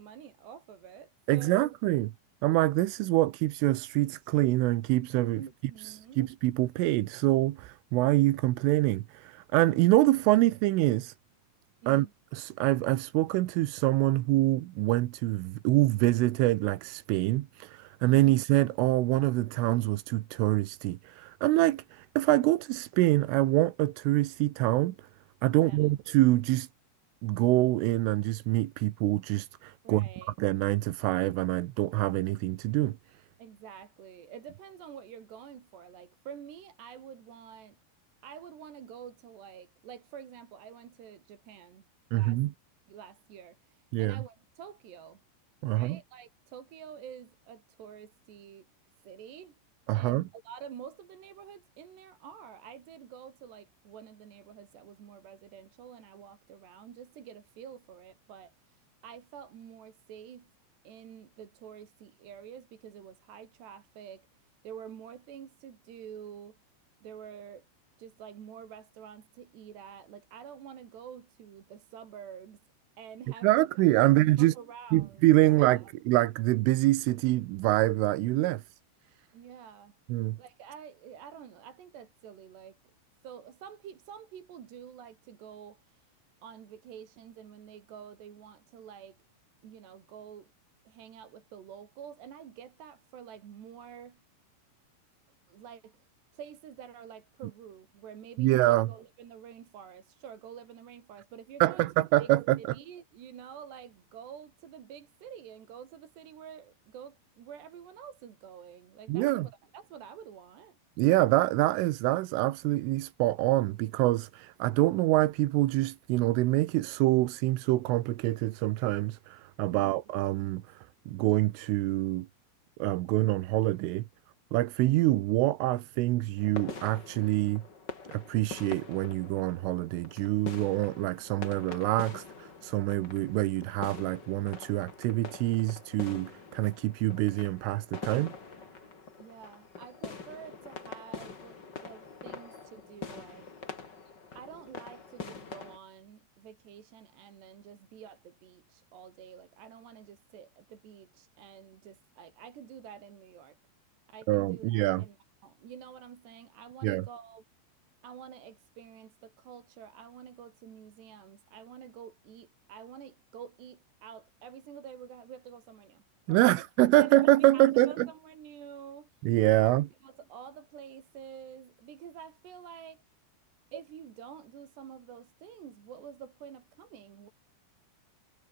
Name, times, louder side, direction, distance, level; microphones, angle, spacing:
voice 1, 0.0-1.6 5.3-6.3 11.8-12.1 25.5-25.9 29.8-30.3 33.4-37.8 38.2-41.8 42.1-42.4 42.9-45.2 45.7-48.7 49.0-49.6 49.9-60.5 60.8-66.6 67.0-67.7 68.0-72.6 73.0-73.5 74.0-75.9 79.3-80.0 80.4-82.8 83.2-86.1 86.4-89.2 89.6-90.5 90.9-94.2 95.5-96.1 96.3-101.9 102.2-102.3 102.6-110.8 119.7-119.9 139.2-143.5 144.4-153.6 154.1-155.2 155.4-157.4 158.0-166.5 167.0-169.2 169.6-169.7 170.0-173.0 173.7-177.3, right 8 dB, 60° right, 4.7 m, -48 dB
voice 2, 1.3-2.1 2.4-5.4 5.8-11.2 11.9-12.1 12.3-25.0 25.4-26.7 27.2-30.1 30.4-33.0 42.1-42.5 43.9-44.2 45.6-46.0 49.9-50.2 73.4-74.6 74.9-78.6 80.1-80.4 98.4-98.9 101.6-102.6 109.1-109.5 111.0-122.3 122.8-124.0 124.5-127.6 128.1-138.3 154.3-155.0 156.8-157.1 166.3-168.1 169.2-169.9, right 17 dB, 90° right, 3.6 m, -25 dB
sound 1, 126.4-145.8, left 4 dB, 30° left, 2.7 m, -44 dB
omnidirectional pair, 5.6 m